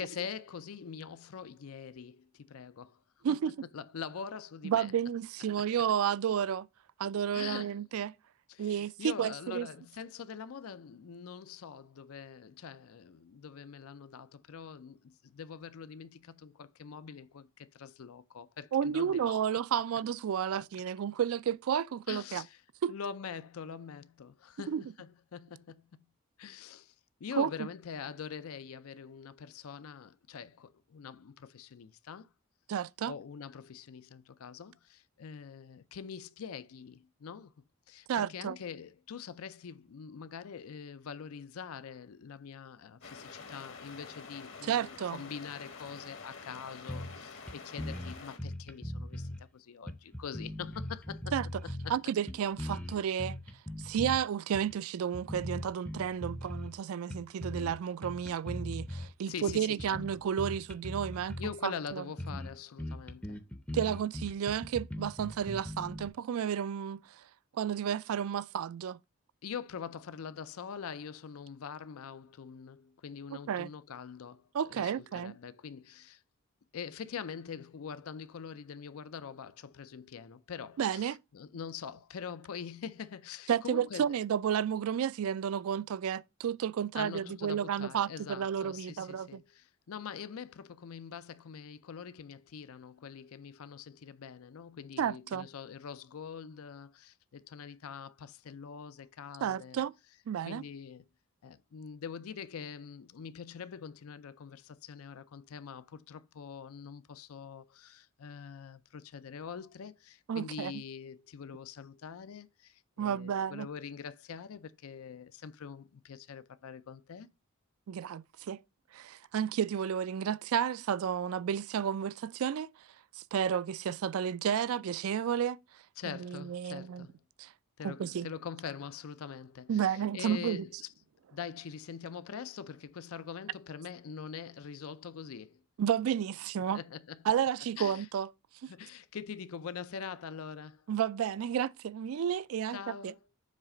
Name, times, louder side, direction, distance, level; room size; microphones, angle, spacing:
voice 1, 0.0-3.0 3.3-3.4 3.7-4.9 5.6-5.7 7.3-7.9 8.5-19.4 22.1-22.6 22.9-26.0 26.4-26.9 27.2-32.3 33.1-37.5 37.9-51.3 51.8-51.9 59.3-60.2 61.4-63.4 69.4-76.2 76.7-84.2 86.9-99.8 100.4-101.0 101.4-117.3 126.0-127.2 127.8-130.9 131.3-135.6 136.7-137.3 137.8-138.1 138.7-140.8 142.7-143.2, left 7 dB, 80° left, 0.5 m, -44 dB
voice 2, 3.2-3.5 4.6-6.7 7.0-8.1 8.6-9.7 18.7-22.4 22.8-22.9 24.7-24.8 27.4-27.5 32.7-33.1 38.1-38.6 44.6-45.2 51.3-51.5 51.9-53.4 53.8-62.0 63.7-67.0 67.5-69.0 73.5-73.7 74.5-75.3 80.8-81.2 83.5-89.4 95.0-95.5 99.4-99.9 100.3-100.6 110.3-110.7 113.0-113.7 117.9-118.6 118.9-122.7 123.2-125.6 126.1-127.1 127.4-127.5 127.8-128.3 129.7-130.6 135.8-136.8 137.3-138.3 138.6-138.7 140.9-143.1, right 8 dB, 80° right, 0.3 m, -32 dB
sound 1, 43.0-48.4, left 4 dB, 60° left, 1.1 m, -48 dB
sound 2, 46.9-47.2 47.5-47.6 47.8-49.4 49.9-52.0 52.3-54.2 54.5-54.7 55.1-56.8 57.1-57.7 58.0-59.1 59.5-61.5 61.9-62.0 62.2-62.5 62.8-66.1, left 1 dB, 5° left, 0.5 m, -40 dB
7.4 x 3.2 x 4.9 m
head